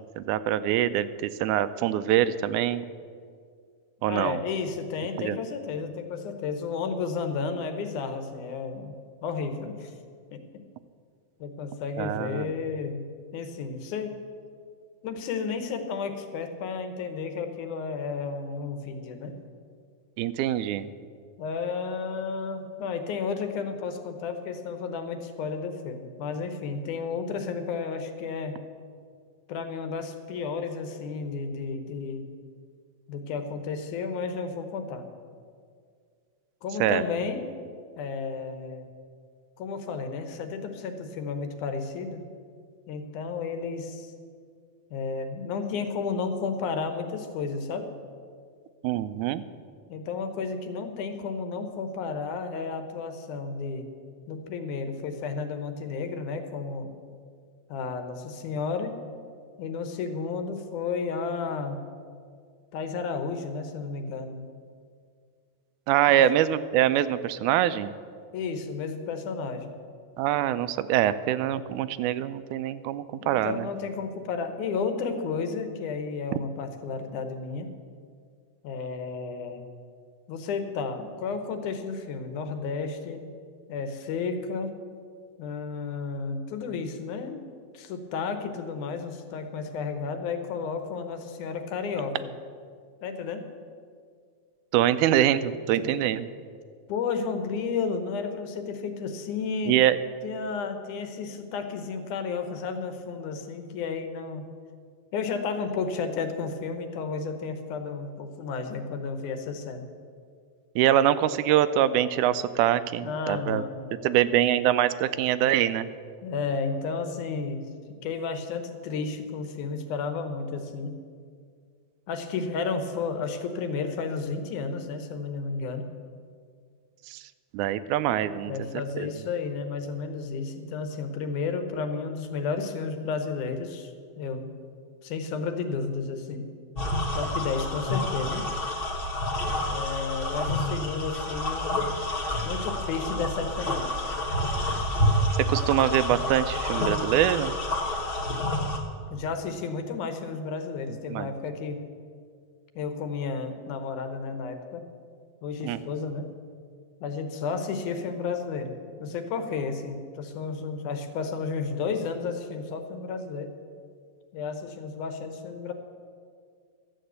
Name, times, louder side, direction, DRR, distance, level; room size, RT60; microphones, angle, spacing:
voice 1, 0.2-1.1 1.4-2.8 4.0-4.4 5.2-5.4 12.0-12.5 20.2-20.9 36.8-37.0 48.8-49.4 65.9-67.9 70.2-73.7 94.7-96.3 99.7-100.0 110.8-113.6 114.0-115.9 127.1-127.2 127.5-129.1 145.5-147.6 151.1-151.3 155.6-155.8, right 11 dB, 85° right, 14 dB, 2.0 m, -24 dB
voice 2, 4.0-9.0 9.2-9.9 10.3-10.4 11.4-13.1 13.3-14.2 15.0-19.3 21.4-28.6 29.5-32.3 33.1-35.1 36.6-37.4 38.0-38.9 39.6-42.2 42.9-44.1 44.9-47.9 49.9-53.9 54.3-56.9 57.7-59.0 59.6-61.8 62.7-64.4 66.1-66.2 68.3-69.7 73.2-77.7 78.6-79.6 80.3-83.2 83.7-84.8 85.4-87.4 87.7-92.3 93.0-93.4 95.8-96.0 96.9-99.8 100.2-104.5 105.1-109.9 113.0-114.4 116.2-117.7 118.0-121.0 122.1-125.9 128.5-134.6 135.0-136.5 137.1-138.5 139.7-141.8 142.4-144.2 149.1-151.9 152.8-154.9 155.4-156.3 157.0-158.7 159.0-163.5 164.3-165.7, left 5 dB, 85° left, 7 dB, 2.5 m, -32 dB
sound 1, 136.7-148.8, left 1 dB, 55° left, 0.6 m, -28 dB
13.0 x 7.7 x 8.0 m, 2.1 s
omnidirectional pair, 3.5 m